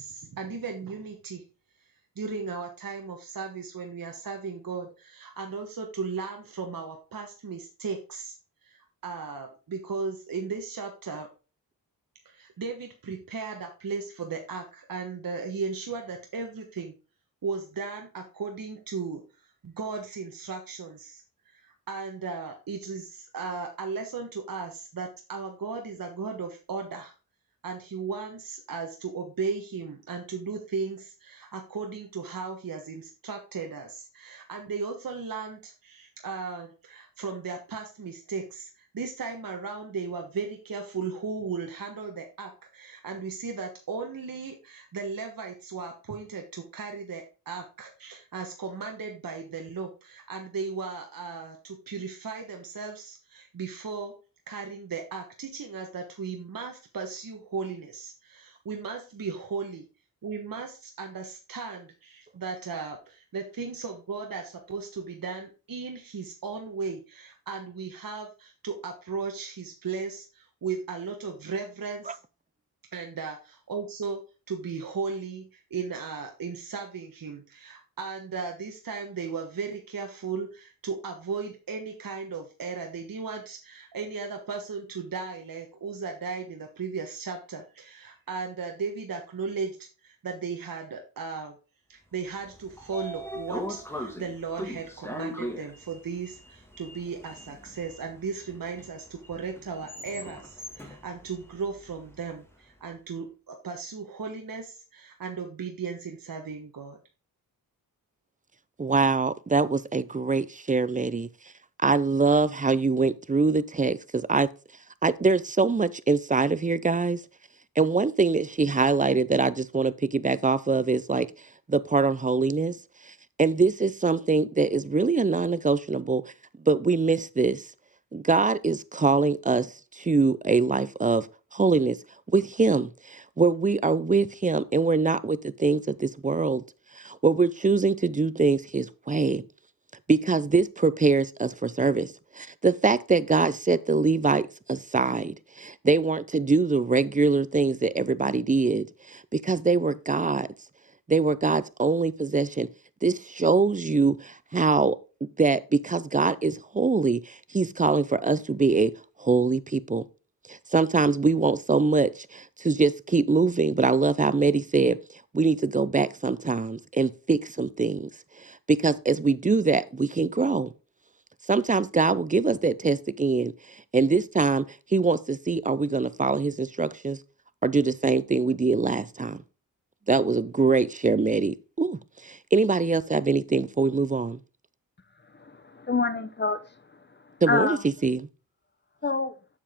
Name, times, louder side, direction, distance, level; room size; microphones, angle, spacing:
voice 1, 0.0-1.4 2.2-8.4 8.6-11.3 12.2-16.9 17.4-27.1 27.6-54.1 54.5-59.9 60.2-72.2 72.9-91.6 91.9-107.0, right 5 dB, 65° right, 1.3 m, -36 dB
Sliding door, 92.3-102.5, equal, 5° left, 2.0 m, -40 dB
voice 2, 108.8-111.3 111.8-114.5 115.0-117.2 117.8-121.3 121.7-122.8 123.0-126.2 126.7-127.7 128.1-131.3 131.5-132.0 132.3-136.6 136.9-139.4 140.1-150.5 151.1-152.7 153.0-158.9 159.2-160.0 160.5-165.0 165.3-168.1 168.4-170.7 171.5-174.6 174.9-177.2 177.6-179.4 180.1-184.4 187.4-187.8 188.0-188.3, right 4 dB, 20° right, 0.5 m, -24 dB
voice 3, 185.3-186.6 186.9-187.0 187.5-187.8 189.0-189.4, left 3 dB, 30° left, 0.8 m, -26 dB
7.3 x 7.1 x 3.6 m
cardioid pair, 70°, 37 cm